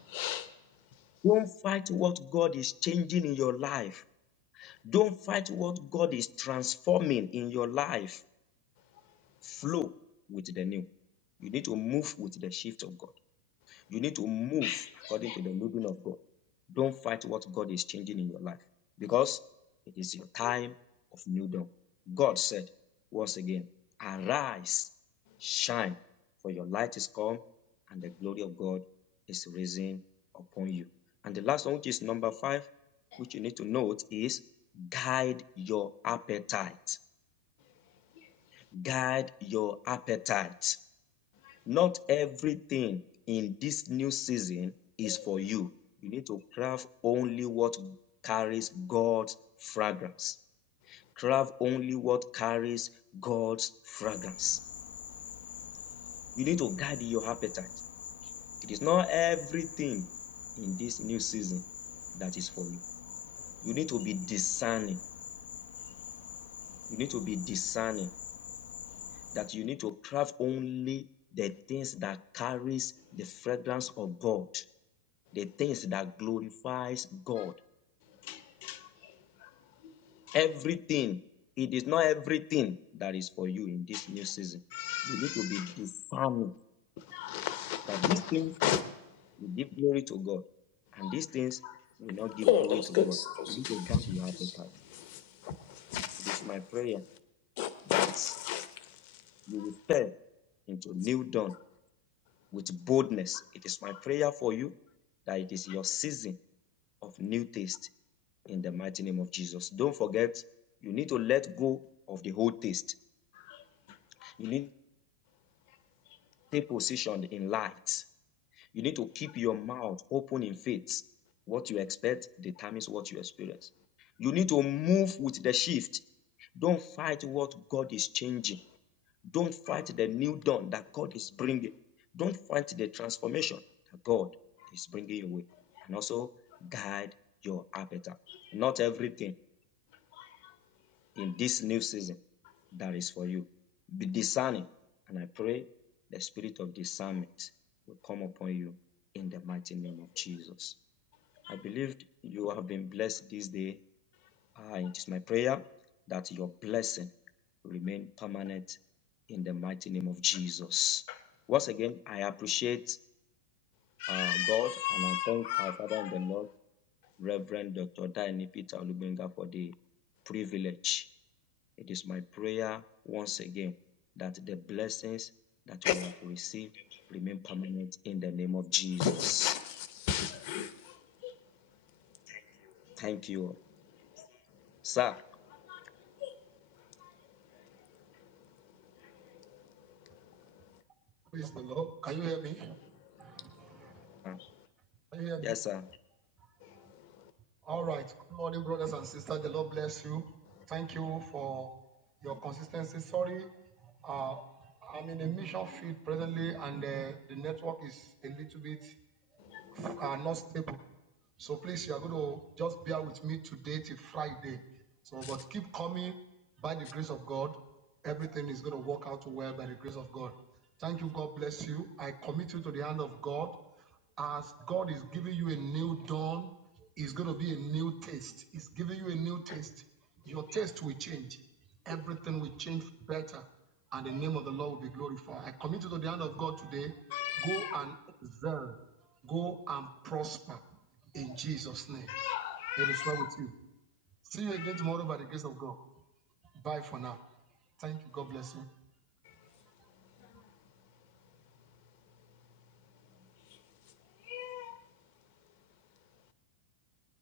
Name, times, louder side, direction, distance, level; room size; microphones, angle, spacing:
voice 1, 0.1-1.2 8.9-9.3 11.4-11.5 14.6-15.4 20.4-20.5 24.1-24.3 25.3-25.5 28.0-28.3 33.1-33.3 37.6-38.7 41.3-41.6 45.0-45.4 51.0-51.1 55.1-56.2 58.4-58.7 62.0-62.5 63.3-63.7 65.8-67.0 68.9-69.4 73.0-73.4 75.3-75.4 77.4-77.5 78.0-80.4 83.9-84.3 84.7-85.8 87.0-89.6 90.9-96.8 97.6-99.8 103.8-104.1 105.7-105.8 113.3-114.5 115.7-115.8 116.1-116.2 116.4-116.6 129.7-129.8 135.5-135.8 138.3-138.6 139.9-140.6 141.2-141.3 142.4-142.5 147.1-147.2 149.5-149.6 149.8-149.9 151.4-151.8 154.8-154.9 161.1-161.2 164.0-166.2 175.8-176.2 176.7-177.1 177.5-177.7 179.0-183.1 183.6-185.0 185.5-190.8 193.0-194.7 195.5-195.6 196.6-197.3 200.5-200.6 202.3-202.4 209.4-210.1 215.2-215.4 229.5-229.6 230.2-230.6 231.9-232.0 234.1-234.2 237.1-237.8 241.1-241.4 242.1-243.3 244.5-244.9 249.2-254.9 256.1-256.2, left 11 dB, 55° left, 0.8 m, -38 dB
voice 2, 1.2-4.0 4.5-8.2 9.4-10.0 10.3-10.9 11.4-13.1 13.7-14.7 15.1-16.2 16.7-18.6 19.0-19.4 20.0-20.7 21.1-21.7 22.1-22.7 23.1-23.7 24.0-24.9 25.4-26.0 26.4-27.4 27.9-28.8 29.3-30.0 30.3-30.9 31.2-32.7 33.2-34.4 34.7-37.0 38.5-40.8 41.7-43.0 43.3-44.7 45.0-45.7 46.0-48.0 48.2-49.3 49.6-50.4 50.9-54.6 56.4-57.7 58.6-60.1 60.6-61.6 62.1-62.8 63.6-65.0 66.9-68.1 69.3-71.1 71.3-74.6 75.3-77.5 80.3-81.2 81.6-84.6 85.1-86.5 87.9-88.5 89.4-90.4 90.9-91.6 92.0-92.5 93.0-93.1 93.5-94.7 96.3-97.0 97.9-98.0 99.5-100.2 100.7-101.5 102.5-104.7 105.3-106.4 107.0-107.8 108.5-110.4 110.8-111.8 112.1-112.8 114.2-114.7 116.5-118.0 118.6-121.0 121.5-123.7 124.2-125.9 126.6-128.6 129.3-131.7 132.1-133.6 134.0-134.3 134.7-135.4 135.8-136.3 136.6-137.1 137.4-138.2 138.5-139.4 141.2-142.2 142.7-143.5 143.9-144.7 145.1-145.7 146.1-147.5 147.9-148.8 149.1-150.7 151.5-152.0 152.2-153.8 154.6-155.6 156.1-157.1 157.6-158.8 159.3-161.0 161.5-163.0 164.1-164.7 165.0-166.5 167.2-169.7 170.3-171.1 171.8-173.7 174.2-175.3 175.7-175.9 176.4-176.7 177.1-179.5 183.0-183.6 184.8-185.2 194.2-194.4 195.4-195.9, left 11 dB, 30° left, 0.3 m, -33 dB
Insect, 54.0-69.5, left 9 dB, 90° left, 0.6 m, -45 dB
voice 3, 191.3-192.8 193.2-194.0 195.1-195.5 196.7-196.9 197.6-200.3 200.7-201.7 202.2-203.5 203.8-208.9 209.7-210.8 211.4-214.6 215.1-216.1 216.6-217.6 218.0-220.3 220.8-223.5 224.2-226.5 226.8-229.8 230.2-231.3 231.8-233.4 233.9-237.0 237.4-237.9 238.2-238.8 239.2-240.6 241.1-242.1 242.8-243.5 244.3-245.8 246.6-247.2 247.8-248.7, right 7 dB, 20° right, 1.0 m, -38 dB
21.5 x 9.6 x 3.9 m
supercardioid pair, 150°, 0 cm